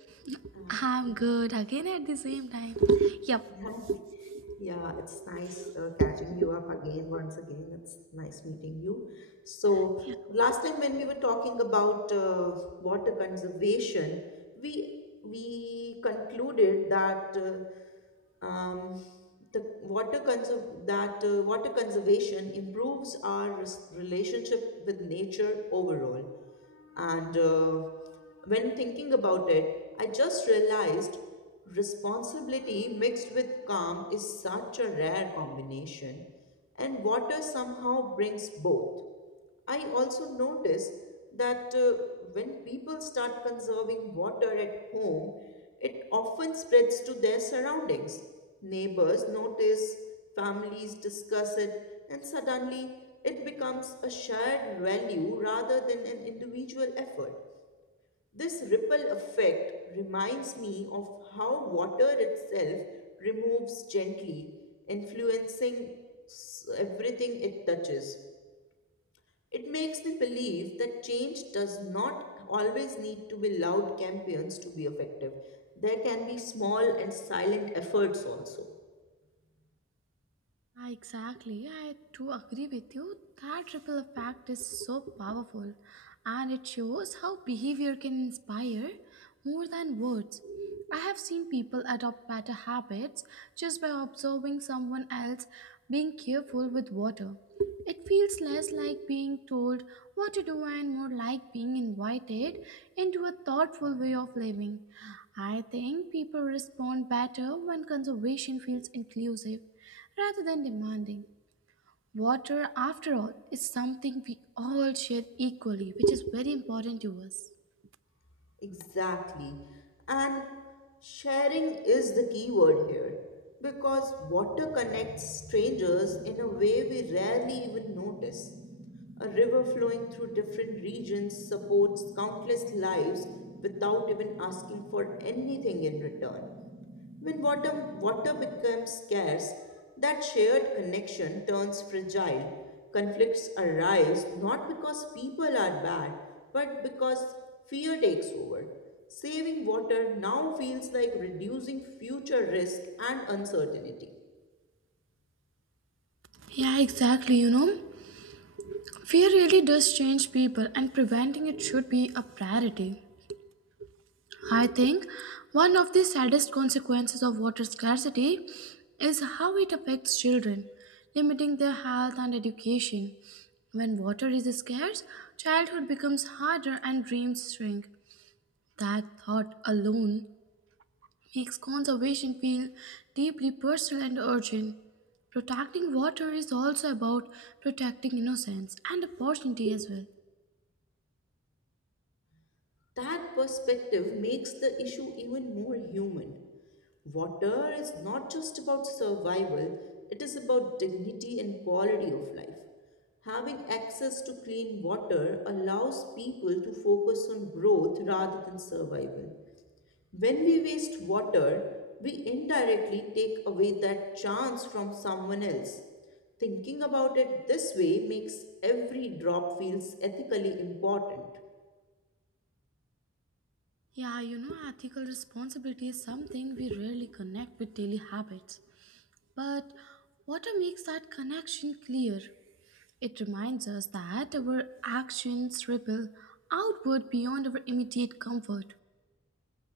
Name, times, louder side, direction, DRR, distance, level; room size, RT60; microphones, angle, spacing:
voice 1, 0.2-3.5 3.9-5.7 6.0-6.5 10.1-10.2 80.8-83.1 83.4-89.0 89.4-99.8 100.2-109.6 109.9-111.3 112.1-117.3 156.5-163.0 164.3-170.6 171.1-173.4 173.7-177.8 178.8-180.2 181.3-184.7 185.3-190.1 224.0-228.4 229.4-229.6 230.3-232.3 233.0-236.1 236.5-238.6, right 4 dB, 85° right, 17 dB, 0.7 m, -30 dB
voice 2, 4.6-4.9 5.3-7.8 8.1-9.0 9.5-9.9 10.3-14.2 14.6-14.9 15.2-17.6 18.4-19.0 19.5-26.3 26.7-29.6 30.0-31.1 31.7-36.2 36.8-38.8 39.7-40.9 41.3-45.3 45.8-48.2 48.6-49.9 50.4-51.7 52.1-52.9 53.2-57.3 58.3-59.6 59.9-62.8 63.2-64.5 64.9-65.9 66.3-68.1 69.5-72.1 72.5-75.3 75.8-78.7 118.6-119.6 120.1-120.4 121.0-123.2 123.6-128.5 129.2-131.9 132.2-133.2 133.6-136.4 137.2-139.5 140.0-142.5 142.9-146.1 146.5-147.2 147.7-148.7 149.2-154.1 193.0-196.3 197.0-199.7 200.1-202.5 203.3-209.3 210.1-211.6 212.0-215.8 216.4-218.4 218.6-221.3, left 2 dB, 85° left, 8 dB, 3.0 m, -30 dB
sound 1, 125.6-138.6, right 1 dB, 30° right, 1.9 m, -48 dB
26.5 x 20.5 x 8.3 m, 1.4 s
head